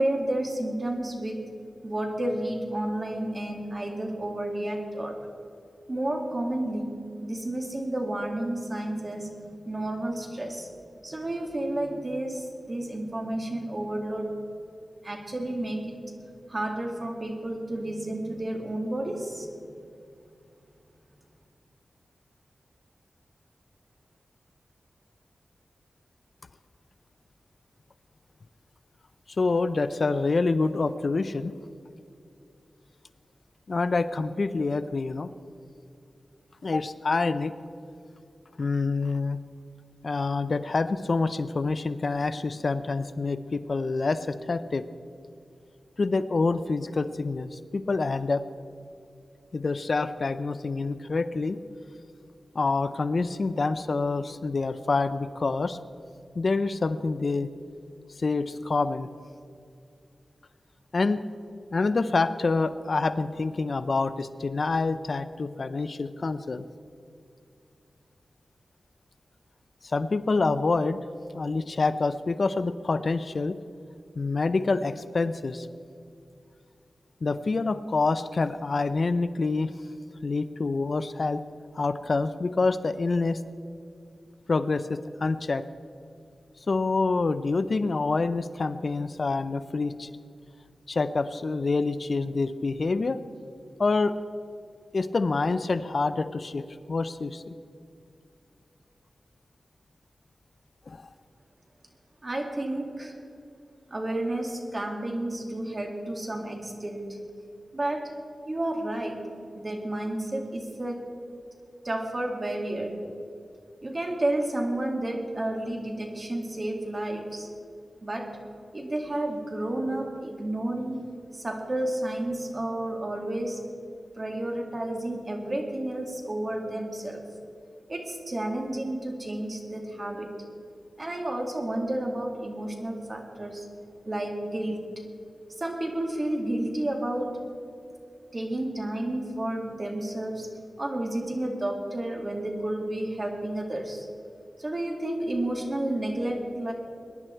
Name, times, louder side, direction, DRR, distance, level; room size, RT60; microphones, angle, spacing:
voice 1, 0.0-1.5 1.8-5.2 5.9-9.3 9.7-10.7 11.0-14.4 15.0-16.0 16.5-19.5 102.2-103.1 103.9-107.2 107.7-108.1 108.5-109.2 109.5-111.1 111.8-113.0 113.8-117.5 118.0-118.3 118.7-121.0 121.3-123.6 124.2-127.2 127.9-130.3 131.0-133.7 134.1-134.8 135.6-137.4 138.3-140.5 140.8-144.1 144.6-146.7, right 1 dB, 35° right, 2 dB, 2.2 m, -31 dB
voice 2, 29.4-31.5 33.7-35.3 36.6-37.5 38.6-39.4 40.0-44.8 46.0-48.4 49.5-51.6 52.5-55.8 56.4-57.5 58.2-59.1 60.9-61.2 61.7-66.6 69.8-71.0 71.3-73.6 74.2-75.7 77.2-79.7 80.2-81.4 81.7-83.4 84.5-85.6 86.7-90.1 90.9-93.2 93.8-94.1 94.9-97.5 100.9-101.1, left 3 dB, 50° left, 12 dB, 0.5 m, -27 dB
22.0 x 10.5 x 4.5 m, 2.4 s
wide cardioid pair, 105°, 0 cm